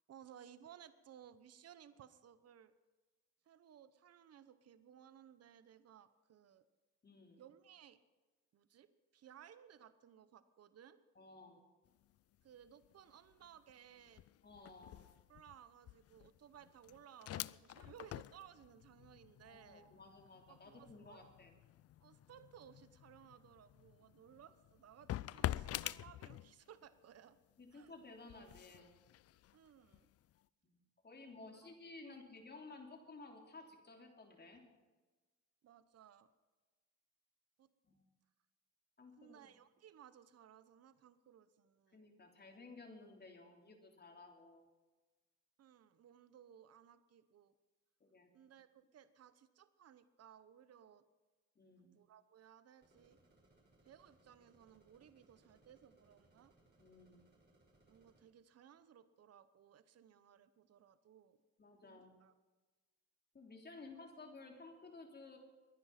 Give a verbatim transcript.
어, 저 이번에 또 미션 임파서블 새로 촬영해서 개봉하는데 내가 그 음. 영예 뭐지? 비하인드 같은 거 봤거든? 어. 그 높은 언덕에 어. 올라와가지고 오토바이 타고 올라와가지고 절벽에서 떨어지는 장면인데 어, 맞아 맞아 나도 본 거 같아. 어, 스타트 없이 촬영하더라고. 와 놀랐어. 나가지고 사막으로 기절할 거야. 진짜 대단하지. 음. 거의 뭐 씨지는 배경만 조금 하고 다 직접 했던데. 맞아. 뭐, 근데 연기마저 잘하잖아, 탐 크루즈는. 그니까 잘생겼는데 연기도 잘하고. 응, 몸도 안 아끼고. 그게. 근데 그렇게 다 직접 하니까 오히려 음. 뭐라고 해야 되지? 배우 입장에서는 몰입이 더 잘 돼서 그런가? 음. 뭔가 되게 자연스럽더라고, 액션 영화를 보더라도. 맞아. 그러니까. 미션 임파서블 톰 크루즈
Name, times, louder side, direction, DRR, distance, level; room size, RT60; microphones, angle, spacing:
voice 1, 0.0-2.7 3.4-6.6 7.4-8.0 8.5-11.0 12.4-14.2 15.3-19.9 20.5-21.2 22.0-27.4 27.7-27.9 29.5-30.1 31.2-31.7 32.1-32.2 35.6-36.3 37.6-37.7 39.2-42.0 45.6-47.5 48.3-51.0 51.8-53.2 53.8-56.5 57.9-61.4 61.8-62.3, right 9 dB, 55° right, 14 dB, 1.0 m, -60 dB
voice 2, 7.0-7.4 11.1-11.6 14.4-15.0 19.4-21.5 25.3-25.4 27.6-28.9 30.6-30.7 31.0-34.6 37.8-38.0 39.0-39.5 41.9-44.6 48.0-48.3 51.5-51.9 56.8-57.2 61.6-62.1 63.3-65.4, left 3 dB, 35° left, 3 dB, 3.2 m, -55 dB
sound 1, 11.9-12.2 12.5-26.9 27.3-30.3, left 14 dB, 55° left, 0.4 m, -48 dB
sound 2, 52.8-58.2, right 2 dB, 35° right, 5.1 m, -71 dB
22.0 x 10.0 x 5.8 m, 1.2 s
cardioid pair, 90°, 30 cm